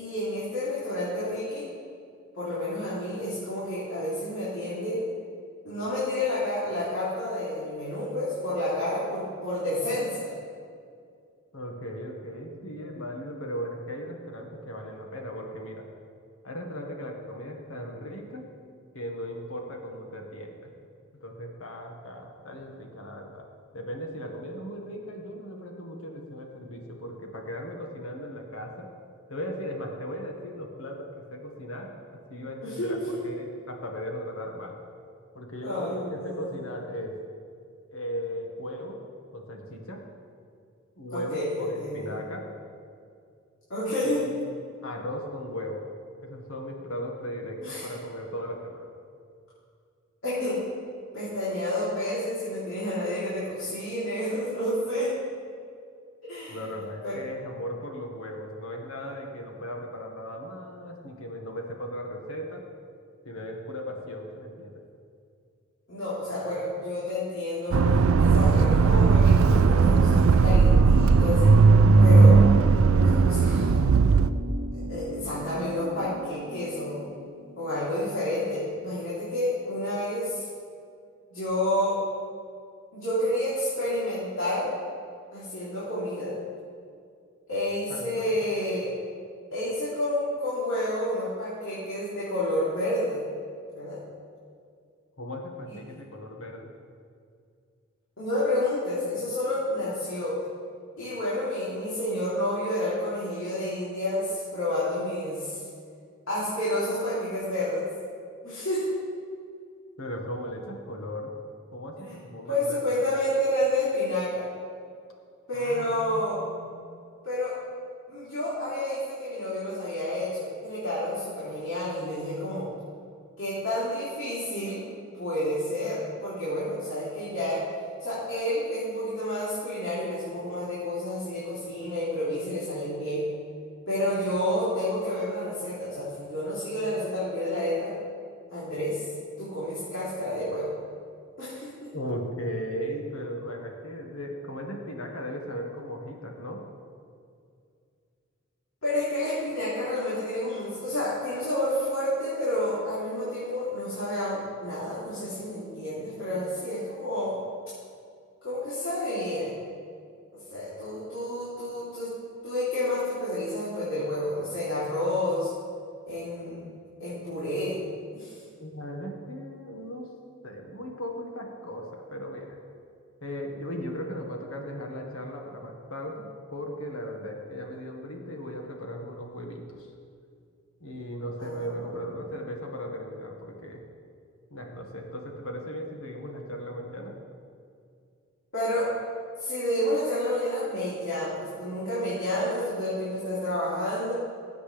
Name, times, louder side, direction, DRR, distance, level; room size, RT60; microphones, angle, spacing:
voice 1, 0.0-1.6 2.3-5.0 5.6-10.3 32.6-33.2 35.6-36.7 41.1-42.2 43.7-44.2 47.6-47.9 50.2-50.6 51.1-55.1 56.2-56.6 57.0-57.2 65.9-71.5 72.0-72.4 73.0-73.8 74.9-77.0 77.6-80.5 81.3-82.0 82.9-84.7 85.3-86.3 87.5-88.9 89.5-93.2 93.7-94.0 95.7-95.8 98.2-100.4 101.0-105.6 106.3-107.8 108.4-108.9 112.0-112.1 112.4-114.4 115.5-116.4 117.2-117.5 118.1-122.6 123.4-124.8 125.2-127.6 128.0-133.2 133.9-137.9 138.5-139.1 139.4-140.7 141.4-141.9 148.8-157.3 158.4-159.5 160.5-162.1 162.4-165.5 166.1-166.6 167.0-167.8 168.1-168.4 181.4-182.1 188.5-188.9 189.4-194.1, left 1 dB, 65° left, -11 dB, 3.4 m, -30 dB
voice 2, 11.5-15.8 16.4-18.4 18.9-20.7 21.2-23.5 23.7-28.9 29.3-31.9 32.3-34.7 35.3-37.1 37.9-39.0 39.3-40.0 41.0-42.4 44.0-44.4 44.8-45.8 46.2-48.9 56.5-62.6 63.2-64.8 87.9-88.4 95.2-96.7 110.0-111.3 111.7-112.8 115.5-116.9 141.9-146.6 168.6-170.1 170.4-172.6 173.2-179.9 180.8-183.8 184.5-187.1, equal, 85° left, 1 dB, 1.7 m, -37 dB
Accelerating revving vroom, 67.7-74.3, right 4 dB, 85° right, 0.4 m, -18 dB
sound 1, 69.5-78.4, right 1 dB, 60° right, 0.9 m, -37 dB
19.0 x 8.1 x 3.4 m, 2.2 s
head